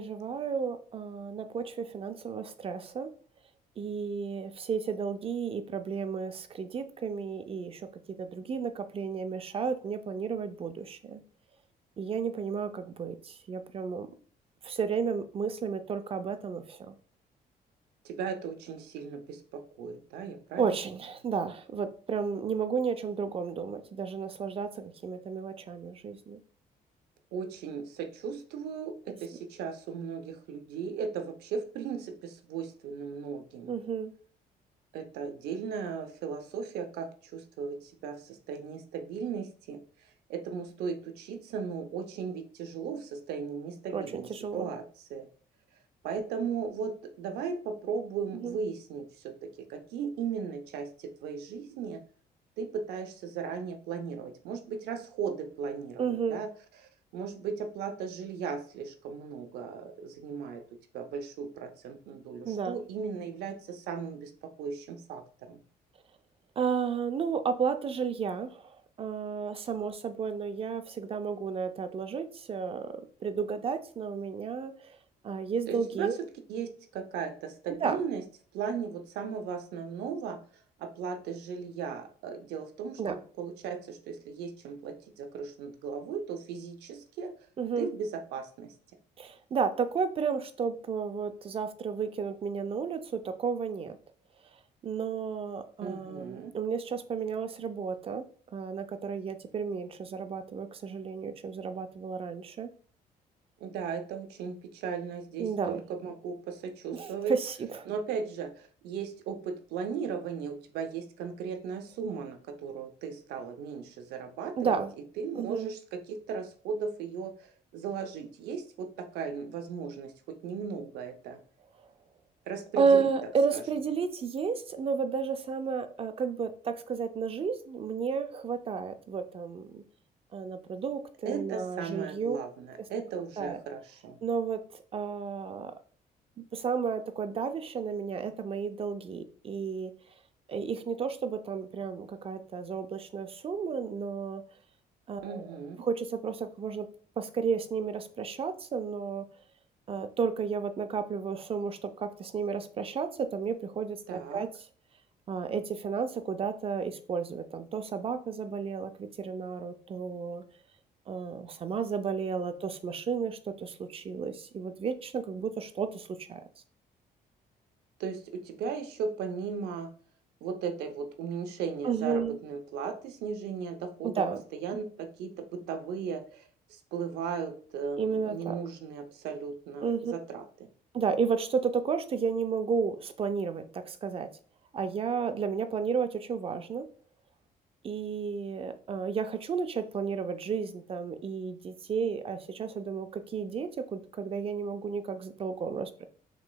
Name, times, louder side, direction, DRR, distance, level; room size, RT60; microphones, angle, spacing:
voice 1, 0.0-3.1 3.8-7.9 8.2-11.2 12.0-14.1 14.6-17.0 20.6-26.4 33.7-34.1 43.9-44.7 48.4-48.5 56.0-56.4 62.4-62.7 66.6-75.0 75.2-76.1 77.8-78.0 83.0-83.1 87.6-87.9 89.2-94.0 94.8-98.3 98.5-102.7 105.4-105.8 106.9-107.1 107.4-107.5 114.6-114.9 115.3-115.7 122.8-129.8 130.3-132.4 133.4-133.6 134.2-134.6 134.9-135.7 136.5-139.9 140.5-144.4 145.1-145.4 145.8-146.9 147.2-149.2 149.9-154.5 155.3-160.4 161.1-166.4 171.9-172.4 174.0-174.4 178.0-178.5 179.8-180.1 180.9-184.3 184.7-186.9 187.8-196.0, right 6 dB, 35° right, 9 dB, 0.5 m, -32 dB
voice 2, 18.0-20.7 27.3-33.7 34.9-45.3 45.7-52.0 52.6-60.6 60.9-65.6 75.7-78.2 78.5-87.5 87.8-88.8 95.8-96.5 103.6-107.3 107.8-114.8 115.2-121.4 122.5-123.6 131.2-134.2 145.2-145.9 154.1-154.5 168.0-169.9 170.4-180.7, right 6 dB, 90° right, 6 dB, 0.7 m, -37 dB
6.2 x 3.0 x 2.2 m, 0.44 s
cardioid pair, 120°, 16 cm